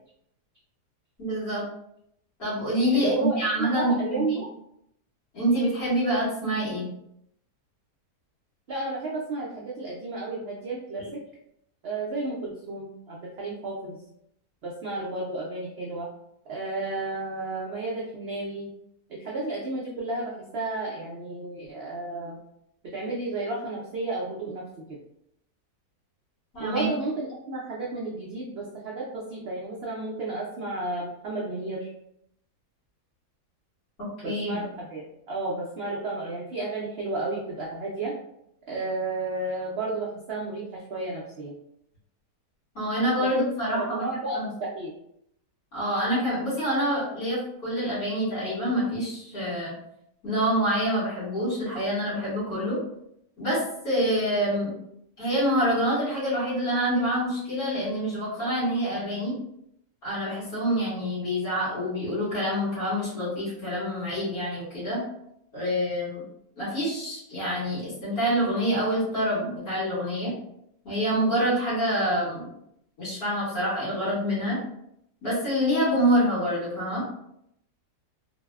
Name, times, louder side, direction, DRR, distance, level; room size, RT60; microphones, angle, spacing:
voice 1, 1.2-1.6 2.4-4.2 5.3-6.9 26.5-26.9 34.0-34.6 42.8-44.1 44.3-44.5 45.7-49.7 50.2-52.8 53.4-54.7 55.2-59.3 60.0-65.0 65.5-66.2 66.6-70.3 70.8-72.4 73.0-74.6 75.2-77.0, equal, 65° left, -11 dB, 2.1 m, -26 dB
voice 2, 2.9-4.5 8.7-11.0 11.8-14.0 14.6-16.1 16.5-18.7 19.1-22.4 22.9-25.0 26.6-31.9 34.2-38.1 38.7-41.5 43.2-43.3 43.7-44.9, right 2 dB, 85° right, -4 dB, 0.5 m, -32 dB
3.8 x 2.0 x 2.3 m, 0.75 s
omnidirectional pair, 1.7 m